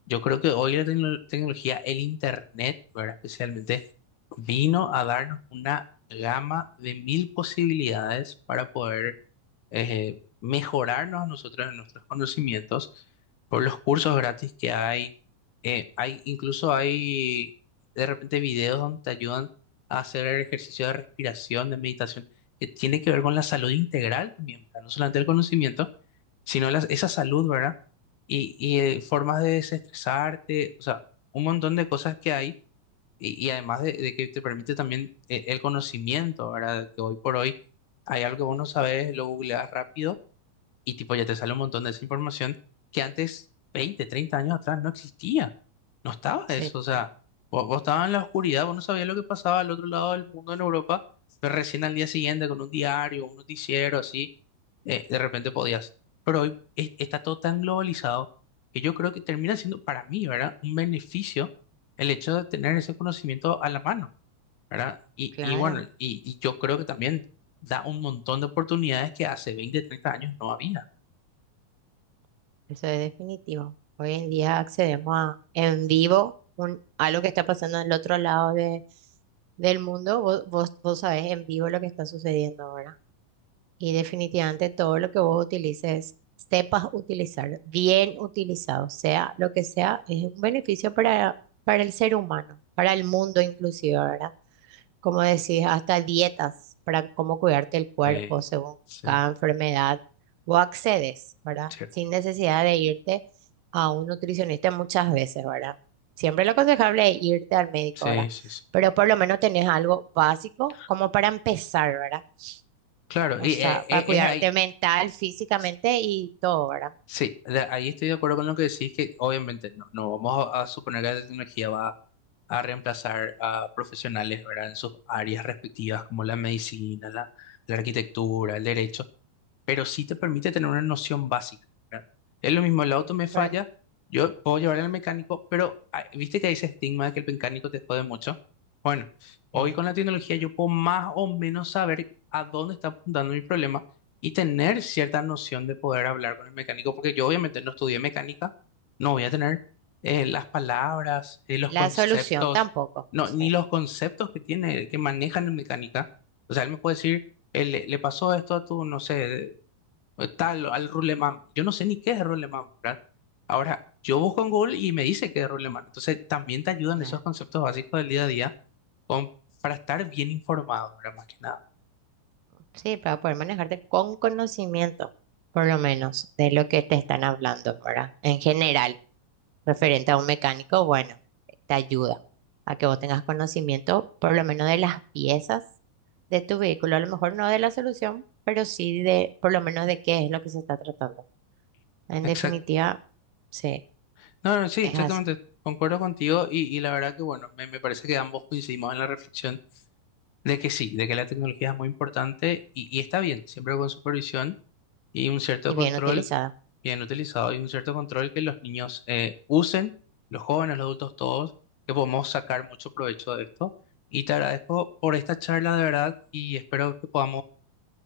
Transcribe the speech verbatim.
Yo creo que hoy la tecno- tecnología, el Internet, ¿verdad? Especialmente, vino a darnos una gama de mil posibilidades para poder eh, mejorarnos a nosotros en nuestros conocimientos por los cursos gratis que hay. Eh, hay incluso hay de repente videos donde te ayudan a hacer ejercicio de respiración, de meditación, que tiene que ver con la salud integral también, ¿verdad? No solamente el conocimiento, sino la- esa salud, ¿verdad? Y, y eh, formas de desestresarte, o sea, un montón de cosas que hay, y, y además de, de que te permite también eh, el conocimiento, ¿verdad? Que hoy por hoy hay algo que vos no sabes, lo googleas rápido y tipo ya te sale un montón de esa información que antes, veinte treinta años atrás, no existía. No estaba Sí. eso, o sea, vos, vos estabas en la oscuridad, vos no sabías lo que pasaba al otro lado del mundo en Europa, pero recién al día siguiente con un diario, un noticiero así, eh, de repente podías. Pero hoy es- está todo tan globalizado que yo creo que termina siendo para mí, ¿verdad? Un beneficio el hecho de tener ese conocimiento a la mano, ¿verdad? Y, y bueno, Claro. y, y yo creo que también da un montón de oportunidades que hace veinte treinta años no había. Eso es definitivo. Hoy en día accedemos a en vivo un, a lo que está pasando en el otro lado de, del mundo. Vos, vos, vos sabés en vivo lo que está sucediendo ahora. Y definitivamente todo lo que vos utilices, sepas utilizar, bien utilizado, sea lo que sea, es un beneficio para, para el ser humano, para el mundo inclusive, ¿verdad? Como decís, hasta dietas para cómo cuidarte el cuerpo Sí, según sí, cada enfermedad. Vos accedes, ¿verdad? cierto. Sin necesidad de irte a un nutricionista muchas veces, ¿verdad? Siempre lo aconsejable es irte al médico, ¿verdad? Sí, sí, sí. Pero por lo menos tenés algo básico como para empezar, ¿verdad? Claro, O y sea, eh, para eh, es cuidarte ahí, mental, físicamente y todo, ¿verdad? sí, de- ahí estoy de acuerdo con lo que decís, que obviamente no, no vamos a, a suponer que la tecnología va a reemplazar a profesionales, ¿verdad? En sus áreas respectivas, como la medicina, la, la arquitectura, el derecho, pero sí te permite tener una noción básica, ¿verdad? Es lo mismo, el auto me Claro. falla, yo puedo llevar al mecánico, pero ah, viste que hay ese estigma de que el mecánico te jode mucho. Bueno, hoy Sí, con la tecnología yo puedo más o menos saber a dónde está apuntando mi problema y tener cierta noción de poder hablar con el mecánico, porque yo obviamente no estudié mecánica, no voy a tener eh, las palabras, eh, los la solución conceptos, tampoco. no, ni Sí, los conceptos que tiene, que manejan en mecánica. O sea, él me puede decir, eh, le, le pasó esto a tu, no sé, tal, al Ruleman. Yo no sé ni qué es Ruleman, ¿verdad? Ahora, yo busco en Google y me dice qué es Ruleman. Entonces, también te ayudan esos claro. conceptos básicos del día a día con- para estar bien informado, ¿verdad? Más que nada. Sí, para poder manejarte con conocimiento, por lo menos, de lo que te están hablando, ¿verdad? En general, referente a un mecánico, bueno, te ayuda a que vos tengas conocimiento, por lo menos de las piezas de tu vehículo, a lo mejor no de la solución, pero sí de, por lo menos de qué es lo que se está tratando. En Exacto. definitiva, sí, No, no, sí, es así. exactamente. Concuerdo contigo y, y la verdad que, bueno, me, me parece que ambos coincidimos en la reflexión de que sí, de que la tecnología es muy importante y, y está bien, siempre con supervisión y un cierto Y bien control utilizada. bien utilizado y un cierto control que los niños eh, usen, los jóvenes, los adultos, todos, que podemos sacar mucho provecho de esto. Y te agradezco por esta charla de verdad y espero que podamos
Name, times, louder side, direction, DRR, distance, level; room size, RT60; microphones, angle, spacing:
voice 1, 0.1-3.8 4.4-5.8 6.1-9.1 9.7-10.2 10.4-11.8 12.1-12.9 13.5-15.1 15.6-17.5 18.0-19.5 19.9-22.2 22.8-25.9 26.5-27.7 28.3-31.0 31.3-32.5 33.2-37.5 38.1-40.2 40.9-42.6 42.9-43.4 43.7-45.5 46.0-47.1 47.5-51.0 51.4-54.3 54.9-55.9 56.3-58.3 58.7-61.5 62.0-64.1 64.7-67.2 67.6-70.8 98.1-98.3 98.9-99.2 101.7-101.9 108.1-108.6 113.1-114.4 117.1-121.9 122.5-129.0 129.7-131.6 131.9-132.0 132.4-133.7 134.1-137.6 137.9-138.4 138.8-142.0 142.3-143.8 144.2-148.5 149.0-149.6 150.0-152.6 153.1-156.1 156.5-157.2 157.5-159.5 160.2-163.0 163.5-163.8 164.0-168.5 169.1-169.3 169.6-171.2 171.4-171.6 192.3-192.5 194.4-195.4 195.7-199.6 200.5-204.5 205.1-206.2 206.8-209.9 210.3-211.5 211.9-213.7 214.1-217.4, left 11 dB, 70° left, 13 dB, 2.2 m, -27 dB
voice 2, 65.4-65.8 72.7-73.7 74.0-76.3 76.6-78.8 79.6-82.9 83.8-86.1 86.5-91.3 91.7-92.4 92.8-94.3 95.0-96.5 96.9-98.8 99.0-100.0 100.5-101.1 101.5-103.2 103.7-105.7 106.2-108.2 108.7-112.6 113.4-116.9 133.3-133.5 139.5-139.7 151.7-152.9 153.4-153.5 167.0-167.1 172.8-175.1 175.6-179.0 179.7-181.2 181.7-182.2 182.7-185.6 186.3-191.1 192.1-193.0 193.5-193.8 194.8-195.1 205.7-206.5, right 14 dB, 85° right, 16 dB, 2.5 m, -25 dB
15.0 x 7.5 x 7.8 m, 0.39 s
omnidirectional pair, 3.9 m